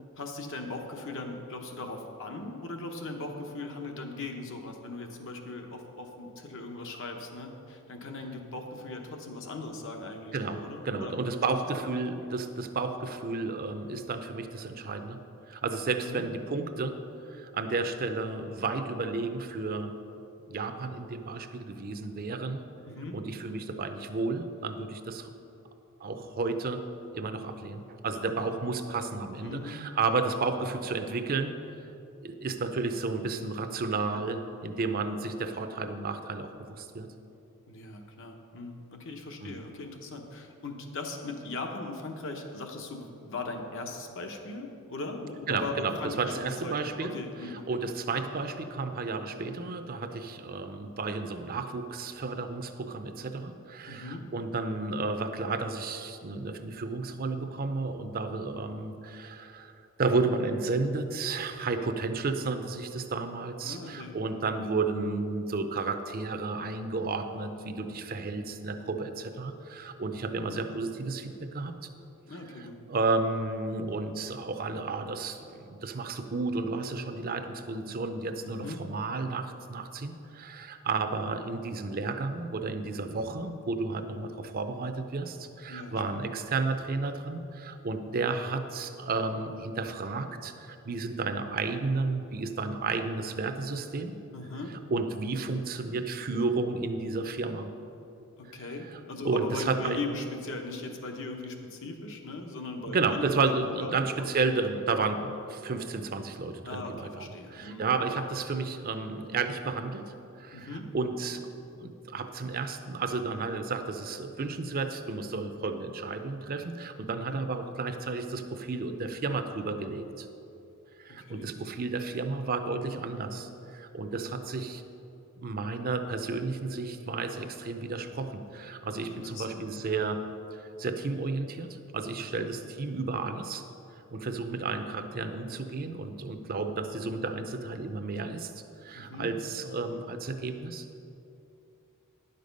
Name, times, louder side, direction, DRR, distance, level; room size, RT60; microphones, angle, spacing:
voice 1, 0.2-11.1 16.0-16.3 22.9-23.2 28.2-28.6 29.4-29.8 37.7-47.7 53.9-54.2 63.6-64.1 70.4-70.6 72.3-72.8 78.5-78.8 85.7-85.9 94.3-94.7 98.4-103.4 103.7-104.5 106.6-107.8 110.5-110.9 117.3-117.4 121.1-121.5 129.1-129.7 132.3-132.5 138.9-139.3, left 2 dB, 60° left, 3 dB, 1.0 m, -39 dB
voice 2, 10.8-15.2 15.5-17.0 17.2-19.9 20.5-22.6 23.1-25.3 26.0-26.8 27.1-31.5 32.2-37.1 39.4-39.7 45.5-59.7 60.0-71.7 72.3-94.1 94.5-97.7 98.6-100.0 102.9-110.1 110.4-111.5 111.7-120.3 121.0-124.8 125.4-130.2 130.5-133.6 134.1-138.5 138.8-141.0, right 3 dB, 45° right, 8 dB, 0.6 m, -32 dB
10.5 x 6.7 x 5.3 m, 2.8 s
head